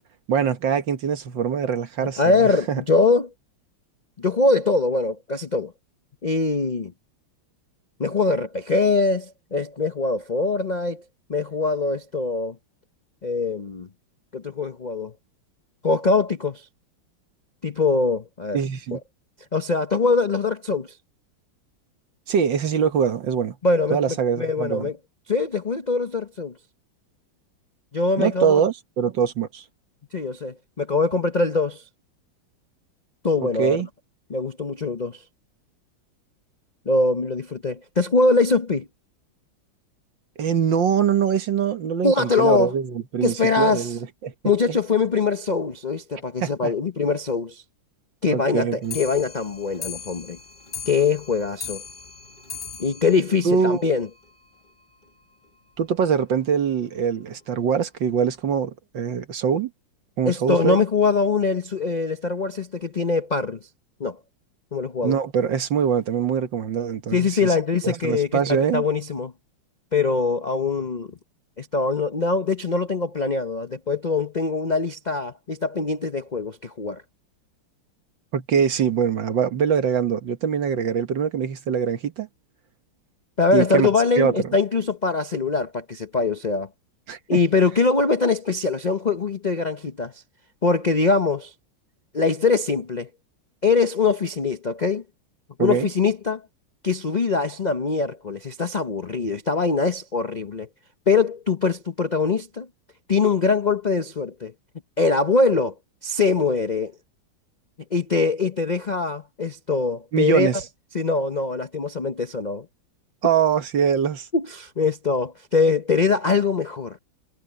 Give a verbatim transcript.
Bueno, cada quien tiene su forma de A relajarse, ¿no? ver, yo, yo juego de todo, bueno, casi todo. Y me he jugado R P Gs, es- me he jugado Fortnite, me he jugado esto. em, ¿Qué otro juego he jugado? Juegos caóticos, tipo. A Sí, ver, sí, sí. bueno. O sea, ¿tú has jugado los Dark Souls? Sí, ese sí lo he jugado, es bueno. Bueno, me, Toda la me- saga es me- bastante bueno, buena. me, sí, te jugué todos los Dark Souls. Yo me No acabo. todos, pero todos son buenos. Sí, yo sé. Me acabo de completar el dos. Todo Ok. bueno, la verdad. Me gustó mucho el dos. Lo, lo disfruté. ¿Te has jugado el Ace of P? Eh, no, no, no, ese no, no lo intenté, la verdad, ¡Júgatelo! desde el ¿Qué principio. esperas? desde- Muchacho, fue mi primer Souls, ¿oíste? Para que sepa, mi primer Souls. Qué Ok, vaina, te- qué ok. vaina tan buena, no, hombre. Qué juegazo. Y qué difícil ¿Tú, también. tú topas de repente el, el Star Wars, que igual es como eh, Soul, como Esto, no me he Souls-like? jugado aún el, su- el Star Wars este que tiene parries. No, no me lo he jugado. No, pero es muy bueno, también muy recomendado. Sí, sí, Entonces, sí, si la se gente dice nuestro que, que, está, espacio, que está ¿eh? buenísimo. Pero aún estaba, no, no, de hecho, no lo tengo planeado. Después de todo, aún tengo una lista, lista pendiente de juegos que jugar. Porque sí, bueno, va- va- velo agregando. Yo también agregaré el primero que me dijiste, la granjita. A ver, ¿Y qué Stardew más? ¿Qué Valley está otro? incluso para celular, para que sepáis, o sea. Y, pero ¿qué lo vuelve tan especial? O sea, un jue- jueguito de granjitas. Porque, digamos, la historia es simple. Eres un oficinista, ¿ok? Un Ok. oficinista que su vida es una miércoles, estás aburrido, esta vaina es horrible. Pero tu, pers- tu protagonista tiene un gran golpe de suerte. El abuelo se muere y te, y te deja esto, te deja, Millones. si no, no, lastimosamente eso no. Oh, cielos. Esto, te, te hereda algo mejor.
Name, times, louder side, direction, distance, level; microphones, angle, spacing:
voice 1, 0.3-2.8 18.5-19.0 22.3-23.6 23.9-24.9 28.2-29.6 33.4-33.9 40.4-44.3 44.7-44.8 46.4-46.7 48.3-49.0 53.4-53.8 55.8-59.7 60.2-60.8 65.0-67.6 67.8-68.8 78.3-82.3 83.5-83.9 84.2-84.5 87.1-87.4 95.6-95.9 110.1-110.6 113.2-114.3, right 7 dB, 65° right, 2.0 m, -23 dB
voice 2, 2.0-3.3 4.2-5.7 6.2-6.9 8.0-11.0 11.3-12.6 13.2-13.9 14.3-15.1 15.8-16.6 17.6-18.6 18.9-19.0 19.5-21.0 23.6-25.0 25.3-26.5 27.9-28.6 30.1-31.8 33.2-33.8 34.3-35.2 36.9-38.9 42.0-42.7 43.2-43.9 44.4-47.6 48.2-50.4 50.9-51.8 52.8-54.1 60.2-63.6 64.0-64.2 64.7-65.2 67.1-69.3 69.9-71.1 71.6-77.0 78.5-78.6 83.4-86.7 87.3-90.2 90.6-91.5 92.1-93.1 93.6-95.0 95.6-96.4 96.8-100.7 101.1-102.7 103.1-104.5 105.0-105.7 106.0-106.9 107.9-110.5 110.9-112.7 114.3-117.0, left 4 dB, 80° left, 0.4 m, -23 dB
Clock, 48.8-54.3 54.7-54.8 55.0-55.1 55.4-55.5 55.8-55.9 56.6-56.7 57.4-57.5 58.2-58.3, left 7 dB, 25° left, 1.2 m, -39 dB
omnidirectional pair, 2.2 m